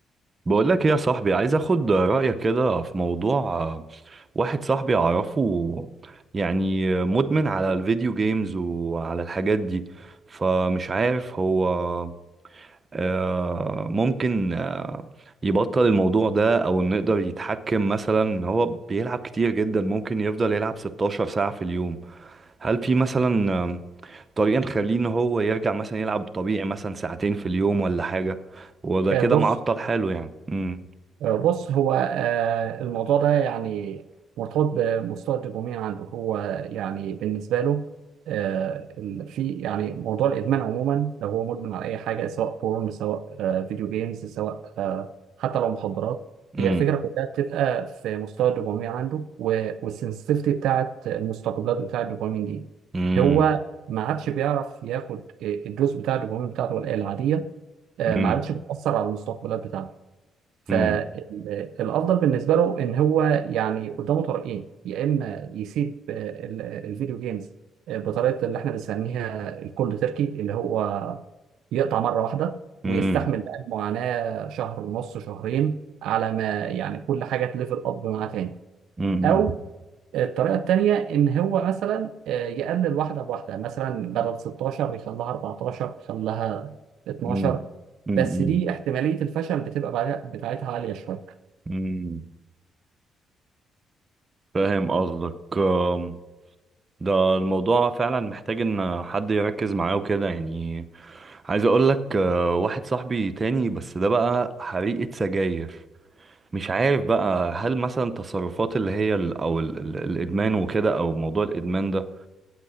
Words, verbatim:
بقول لك ايه يا صاحبي، عايز اخد رأيك كده في موضوع. آه، واحد صاحبي اعرفه، يعني مدمن على الفيديو جيمز وعلى الحاجات دي. فمش عارف هو آه، ممكن آه، يبطل الموضوع ده او نقدر يتحكم. مثلا هو بيلعب كتير جدا، ممكن يفضل يلعب ستاشر ساعة في اليوم. هل في مثلا آه، طريقة نخليه ان هو يرجع مثلا يلعب طبيعي مثلا ساعتين في اليوم ولا حاجة؟ وده آه، كده بص معطل حاله يعني. مم. آه، بص هو آه، الموضوع ده يعني مرتبط بمستوى الدوبامين عنده هو. يعني بالنسبة له آه، ال- في يعني موضوع الإدمان عموما، لو هو مدمن على أي حاجة سواء بورن سواء آه، فيديو جيمز سواء آه، حتى لو مخدرات. هي الفكرة امم. كلها بتبقى في مستوى الدوبامين عنده والسنسitivity بتاعت المستقبلات بتاع الدوبامين دي. امم. هو ما عادش بيعرف ياخد الدوز بتاع الدوبامين بتاعته العادية. آه، ما امم. عادش بتأثر على المستقبلات بتاعته. امم. فالافضل بالنسبه له ان هو يعني قدامه طريقين، يا اما يسيب آه، ال- الفيديو جيمز آه، بطريقه اللي احنا بنسميها الكولد تركي، اللي هو يقطع مره واحده ويستحمل امم. بقى المعاناه شهر ونص شهرين على ما يعني كل حاجه تليفل اب معاه تاني. امم. او الطريقه التانيه ان هو مثلا آه، يقلل واحده بواحده، مثلا بدل ستاشر يخليها اربعتاشر يخليها اتناشر. بس امم. دي احتماليه الفشل بتبقى بعدها- بتاعتها عاليه شويه. امم. فاهم قصدك. آم، ده الموضوع فعلا محتاج ان حد يركز معاه وكده يعني. عايز اقول لك آه، واحد صاحبي تاني بس ده بقى حريقة سجاير. مش عارف بقى هل مثلا تصرفات اللي هي ال- او ال- ال- الادمان وكده او موضوع الادمان ده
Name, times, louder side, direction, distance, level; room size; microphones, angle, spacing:
voice 1, 0.5-12.1 12.5-15.1 15.4-30.8 46.5-46.8 52.9-53.4 58.2-58.4 60.7-60.9 72.8-73.2 79.0-79.4 87.2-87.5 88.1-88.6 91.7-92.2 94.5-96.1 97.0-105.8 106.5-112.0, right 3 dB, 30° right, 0.7 m, -24 dB
voice 2, 29.1-29.5 31.2-34.0 34.4-37.9 38.3-45.1 45.4-46.2 46.6-52.7 53.1-53.6 53.9-57.5 58.0-59.9 60.7-67.5 67.9-71.2 71.7-72.6 72.8-78.6 79.2-79.5 80.1-86.7 87.1-87.6 88.1-91.2, right 9 dB, 85° right, 0.4 m, -26 dB
8.7 x 8.1 x 6.3 m
cardioid pair, 90°, 0 cm